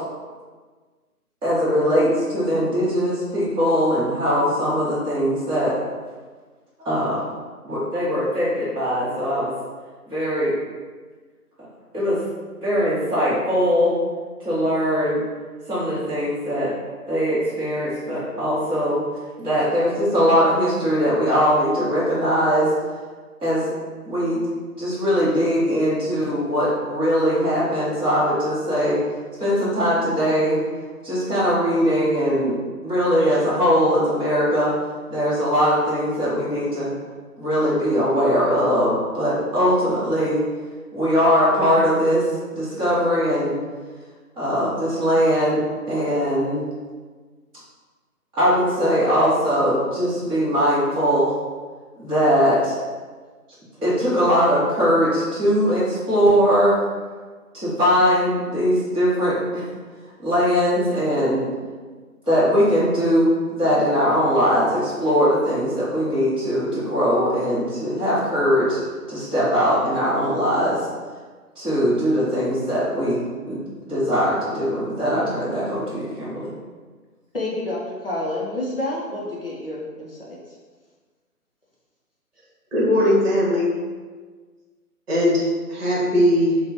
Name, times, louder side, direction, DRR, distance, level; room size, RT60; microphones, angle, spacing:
voice 1, 1.4-5.7 6.8-7.2 7.6-9.5 10.1-10.5 11.9-12.2 12.6-13.9 14.4-15.2 15.7-16.7 17.1-19.0 19.4-22.7 23.4-23.6 24.0-24.4 24.8-29.0 29.4-30.6 31.0-32.6 32.8-34.7 35.1-36.9 37.4-40.4 40.9-42.3 42.5-43.6 44.4-45.6 45.9-46.6 48.3-51.3 52.0-52.8 53.8-56.7 57.5-59.6 60.2-61.5 62.3-68.8 69.1-70.8 71.6-73.2 73.5-73.6 73.9-76.5, equal, 10° right, -13 dB, 1.0 m, -20 dB
voice 2, 77.3-80.4, left 1 dB, 40° left, -5 dB, 0.6 m, -29 dB
voice 3, 82.7-83.7 85.1-86.6, left 1 dB, 40° right, -4 dB, 1.2 m, -19 dB
5.6 x 2.2 x 2.9 m, 1.4 s
figure-of-eight pair, 150°, 45 cm